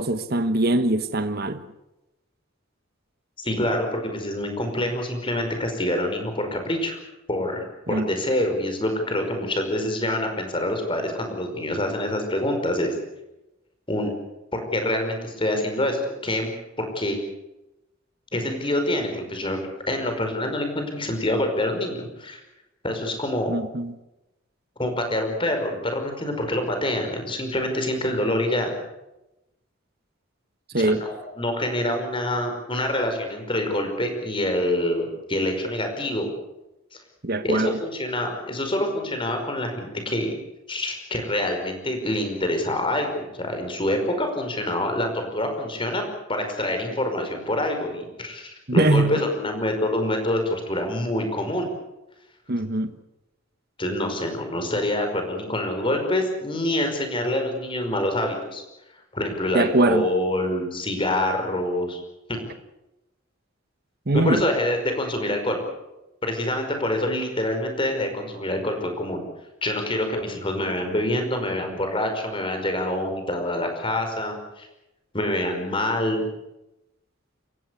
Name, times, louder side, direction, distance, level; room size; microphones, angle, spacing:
voice 1, 0.0-1.6 7.9-8.1 23.5-23.9 30.7-31.0 37.2-37.8 48.7-49.2 52.5-52.9 59.5-60.1 64.1-64.4, right 2 dB, 50° right, 1.3 m, -22 dB
voice 2, 3.4-7.0 7.3-12.9 13.9-14.1 14.5-16.5 16.8-17.2 18.3-19.6 19.9-22.4 22.8-23.5 24.8-28.8 30.8-36.3 36.9-37.0 37.4-40.3 40.7-46.0 46.3-51.7 53.8-58.6 59.1-62.0 62.3-62.4 64.1-65.6 66.2-69.2 69.6-74.7 75.1-76.3, left 1 dB, 25° left, 5.2 m, -26 dB
28.0 x 15.5 x 8.2 m
head